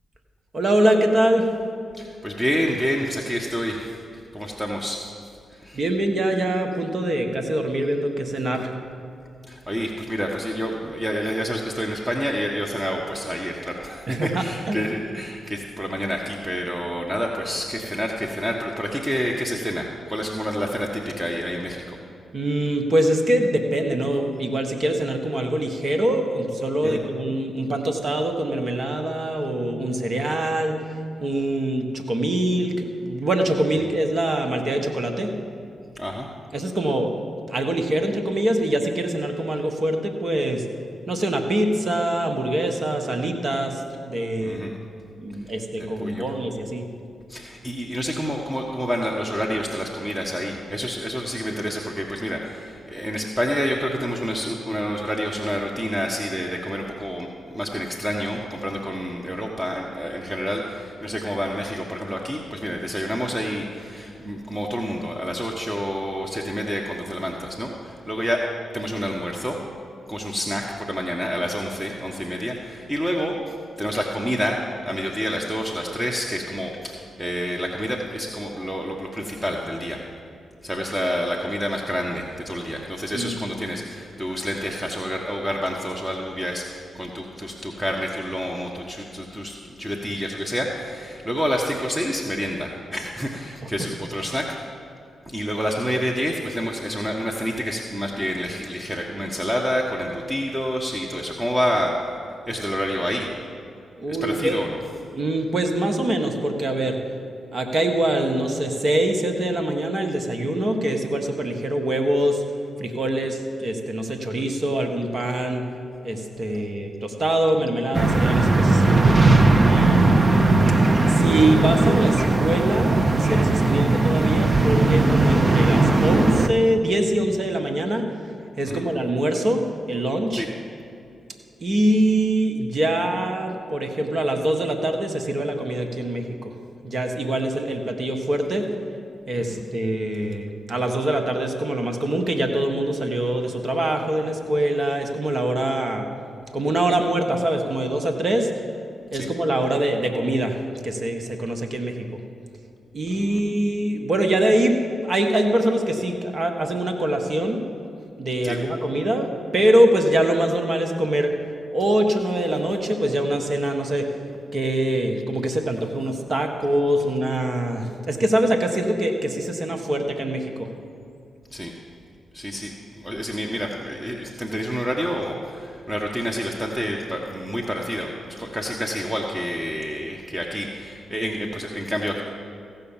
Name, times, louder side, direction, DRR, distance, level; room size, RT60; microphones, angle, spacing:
voice 1, 0.5-1.5 5.7-8.7 14.1-14.8 22.3-30.8 31.2-35.3 36.5-40.6 41.1-44.6 45.2-46.9 83.1-83.4 93.6-93.9 104.0-104.6 105.1-107.0 107.5-112.4 112.8-115.6 116.0-119.1 119.7-120.7 121.1-128.1 128.6-130.5 131.6-136.5 136.8-138.7 139.3-146.1 146.5-148.5 149.1-152.2 152.9-157.6 158.2-161.3 161.7-164.1 164.5-170.7, right 1 dB, 55° right, 5 dB, 1.5 m, -24 dB
voice 2, 1.9-5.1 5.5-5.8 9.5-22.0 26.8-27.0 35.9-36.3 44.4-44.7 45.8-46.3 47.3-68.4 68.7-69.6 70.1-80.0 80.6-94.6 95.3-101.9 102.5-103.3 104.1-104.8 119.7-119.9 128.6-128.8 130.3-130.5 139.3-139.6 149.1-149.3 153.1-153.4 158.4-158.6 171.5-171.7 172.3-182.2, equal, 15° right, 0 dB, 1.3 m, -28 dB
sound 1, 117.9-126.5, right 2 dB, 35° right, 0.7 m, -18 dB
15.5 x 5.7 x 7.3 m, 2.6 s
supercardioid pair, 45°, 0 cm